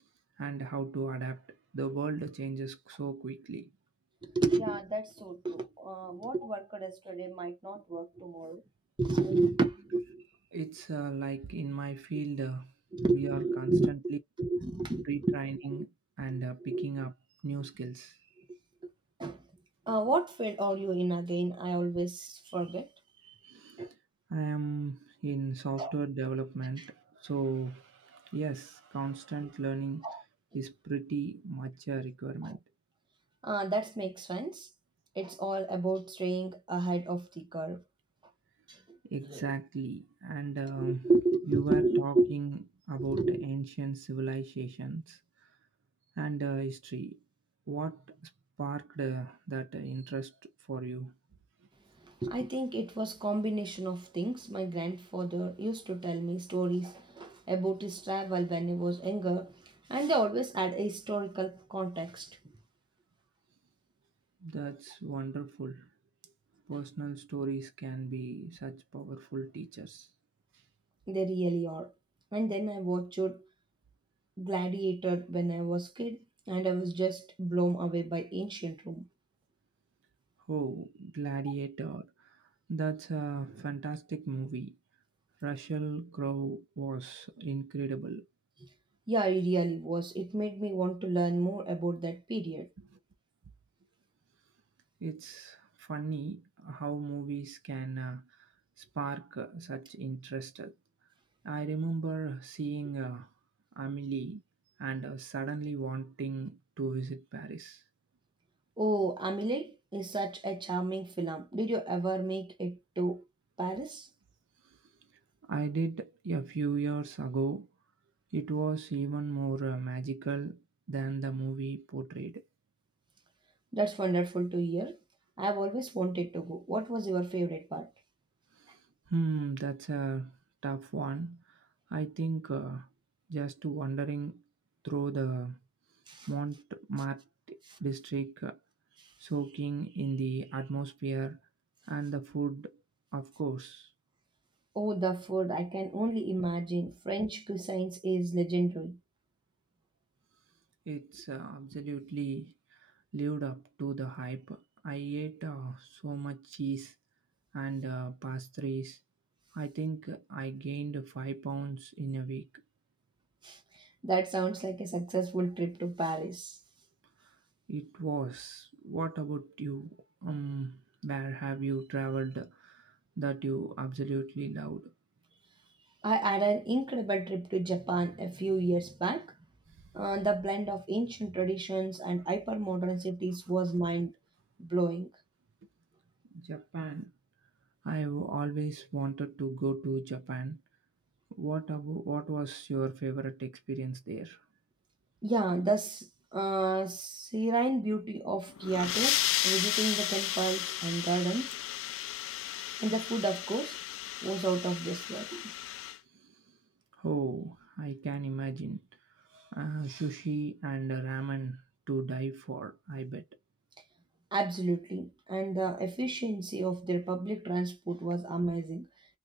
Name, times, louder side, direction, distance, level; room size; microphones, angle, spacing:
voice 1, 0.4-1.4 1.7-3.7 10.5-12.7 13.1-14.2 15.0-15.9 16.2-17.1 17.4-18.2 23.2-23.9 24.3-30.0 30.5-32.6 39.1-41.1 41.5-42.6 42.9-45.2 46.2-47.2 47.7-48.3 48.6-51.1 64.4-65.9 66.7-70.1 80.5-82.1 82.7-84.8 85.4-88.3 95.0-98.3 99.0-100.7 101.4-103.3 103.8-104.4 104.8-107.8 115.4-117.7 118.3-120.6 120.9-122.4 128.6-128.7 129.1-130.3 130.6-131.4 131.9-132.9 133.3-134.4 134.8-135.6 136.3-138.6 139.2-141.4 141.9-142.8 143.1-143.9 150.9-152.5 153.1-156.9 157.5-159.0 159.5-162.4 167.7-174.9 186.3-187.1 187.8-190.6 191.3-194.4 206.2-206.3 207.0-208.8 209.3-211.6 211.9-213.2, right 4 dB, 60° right, 0.5 m, -36 dB
voice 2, 4.2-8.6 9.0-10.2 12.9-13.9 14.4-15.4 15.7-15.8 16.3-16.9 19.2-19.4 19.9-22.9 23.8-23.9 25.8-25.9 30.0-30.2 32.4-32.6 33.4-34.7 35.2-37.8 38.7-38.8 39.3-39.4 40.8-42.3 43.0-43.4 52.2-59.5 59.9-62.4 71.1-71.9 72.3-73.4 74.4-76.2 76.5-79.1 89.1-92.7 108.8-113.2 113.6-114.1 123.7-125.0 125.4-127.9 136.1-136.3 137.7-137.8 144.7-149.0 163.4-163.6 164.0-166.6 176.0-179.3 179.9-184.1 184.6-185.1 195.2-201.6 202.8-203.8 204.2-205.5 214.3-218.9, right 3 dB, 20° right, 0.7 m, -32 dB
sound 1, 198.5-206.0, left 13 dB, 65° left, 0.4 m, -33 dB
3.1 x 2.5 x 2.4 m
head